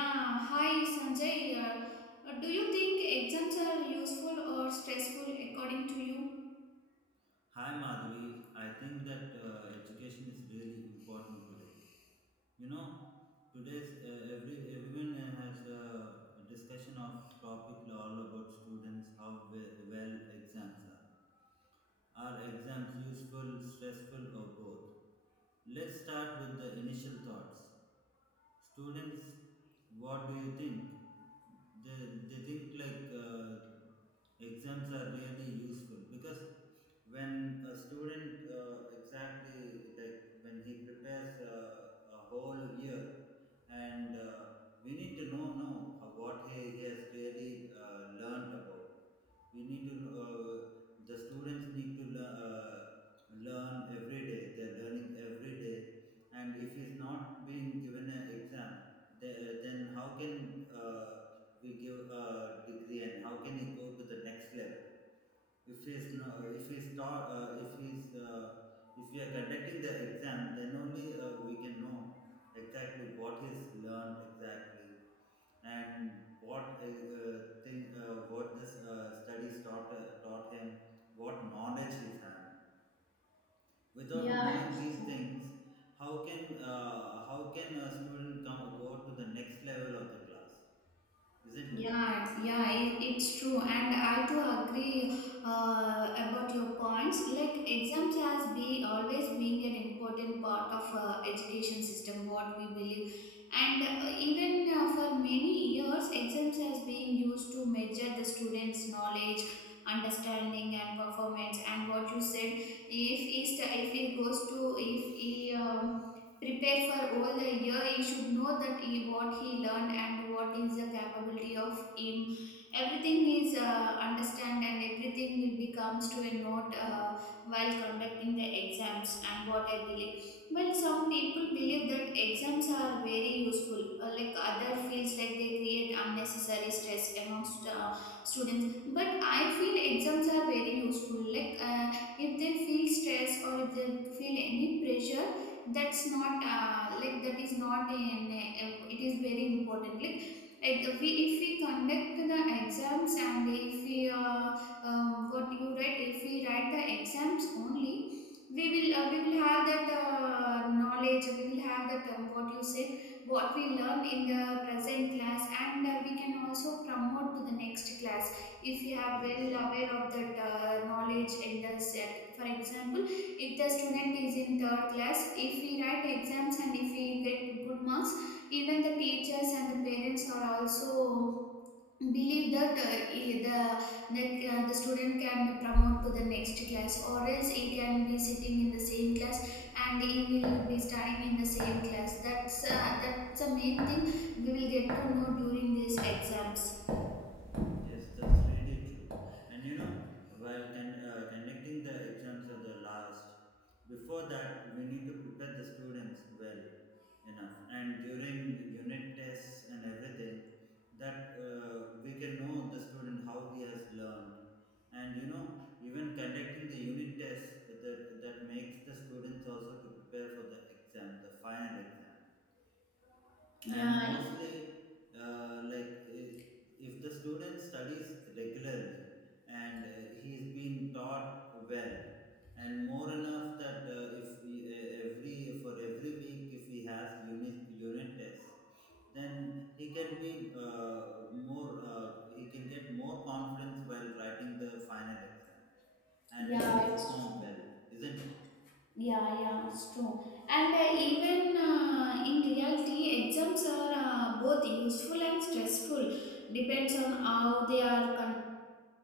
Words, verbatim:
Yeah, hi Sanjay here. Uh, do you think exams are useful or stressful according to you? Hi Madhvi, I think that uh, education is really important today. You know, today's uh, every everyone uh, has a, a discussion of topic all about students how we- well exams are. Are exams useful, stressful, or both? Let's start with the initial thoughts. Students, what do you think? They they think like uh, exams are really useful because when a student uh, exactly like when he prepares uh, a whole year and uh, we need to know know how, what he, he has really uh, learnt about. We need to uh, the students need to learn uh, learn every day. They're learning every day, and if he's not being given an exam, the- then how can uh, we give a degree and how can he go to the next level? If he's no, if he's taught, uh, if he's uh, if we are conducting the exam, then only uh, we can know exactly what he's learned exactly, and what uh, uh, thing uh, what this uh, studies taught uh, taught him, what knowledge he's having. Without Yeah, knowing these things, how can uh, how can a student come go to the next level of the class, isn't it? Yeah, yeah, it, it's true, and I too agree uh, about your points. Like exams has be always being an important part of uh, education system, what we believe, and uh, even uh, for many years, exams has been used to measure the students' knowledge, understanding, and performance. And what you said, if he st- if he goes to if he um, prepare for all the year, he should know that he, what he learned and what is the capability of him. Everything is uh, understand, and everything will be comes to a note uh, while conducting the exams, and what I believe. Well, some people believe that exams are very useful, uh, like other feels like they create unnecessary stress amongst uh, students. But I feel exams are very useful. Like uh, if they feel stress or if they feel any pressure, that's not uh, like that is not in uh, it is very important. Like ex- we if we conduct the exams, and if we uh, um, what you write, if we write the exams only, we will uh, we will have that uh, knowledge, we will have that um, what you said, what we learned in the present class, and uh, we can also promote to the next class if we have well Yes. aware of that uh, knowledge in the set. For example, if the student is in third class, if we write exams and if we get good marks, even the teachers and the parents are also believe that uh, he- the the, uh, the student can be promoted to the next class, or else he can be sitting in the same class and he will be studying in the same class. That's uh, that's the main thing we will get to know during these exams. Yes, that's really true. And you know, while con- uh, conducting the exams are the last, before that, we need to prepare the students well enough. And during unit tests and everything, that uh, we can know the student how he has learned. And you know, even conducting the unit tests that that makes the students also to prepare for the exam, the final exam. And Yeah, mostly uh, like i- if the student studies regularly and uh, he's been taught well, and more enough that uh, if he, uh, every for every week if he has unit unit tests, then he can be uh, more uh, he can get more confidence while writing the final exam, and he yeah, will it's perform true. well, isn't it? Yeah, yeah, it's true. And uh, even uh, in reality, exams are uh, both useful and stressful. Depends on how they are conducted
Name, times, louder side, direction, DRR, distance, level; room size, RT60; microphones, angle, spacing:
voice 1, 0.0-2.0 2.2-6.3 31.3-31.4 68.9-69.0 71.3-71.6 84.1-84.6 85.0-85.1 91.7-115.9 116.4-150.3 150.6-158.0 158.5-172.1 172.4-181.3 182.0-196.7 207.1-207.3 223.6-224.2 246.4-246.9 249.0-250.2 250.5-258.3, left 1 dB, 45° left, -1 dB, 0.4 m, -34 dB
voice 2, 7.5-11.7 12.6-13.0 13.5-17.2 17.4-21.0 22.1-24.8 25.7-27.7 28.8-29.3 29.9-30.9 31.5-33.8 34.4-36.4 37.1-43.1 43.7-44.5 44.8-48.8 49.5-50.6 51.1-52.9 53.3-55.8 56.3-58.8 59.2-61.2 61.6-64.8 65.7-68.6 69.0-72.1 72.5-75.0 75.6-80.8 81.1-82.5 83.9-90.6 91.4-91.8 115.1-115.5 169.1-169.4 197.8-203.3 203.8-206.7 207.2-210.4 210.9-214.3 214.9-222.2 223.6-224.7 225.1-229.1 229.5-232.0 232.5-245.6 246.3-247.6 247.9-248.3, right 1 dB, 30° right, 0 dB, 0.3 m, -45 dB
sound 1, 185.7-198.3, equal, 55° right, 0.9 m, -40 dB
sound 2, 190.4-190.7 191.6-191.8 192.7-192.9 193.8-194.1 194.9-195.1 196.0-196.2 196.9-197.1 197.5-198.8 199.1-199.3 199.8-200.1, right 1 dB, 85° right, 0.6 m, -37 dB
3.5 x 2.6 x 2.3 m, 1.5 s
head